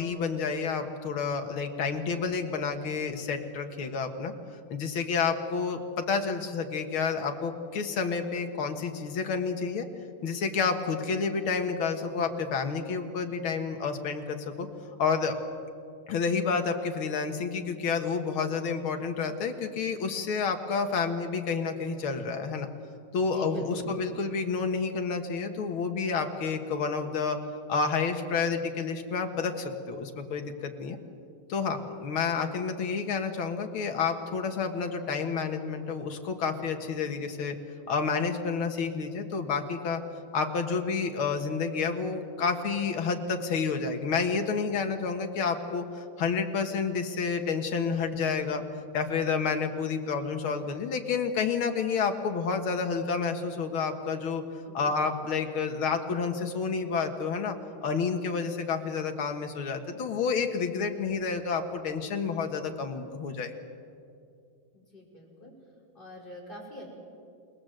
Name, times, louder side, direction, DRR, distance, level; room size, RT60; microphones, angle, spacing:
voice 1, 0.0-4.3 4.7-9.9 10.2-14.7 15.0-15.4 16.1-22.7 23.1-27.4 27.7-31.0 31.5-37.6 37.9-40.0 40.3-48.6 48.9-54.4 54.7-57.6 57.8-63.5, left 5 dB, 85° left, 4 dB, 2.4 m, -29 dB
voice 2, 23.2-24.0 54.7-55.0 64.7-65.5 65.9-66.9, left 1 dB, 25° left, -3 dB, 6.0 m, -40 dB
28.5 x 19.5 x 7.9 m, 2.3 s
omnidirectional pair, 2.3 m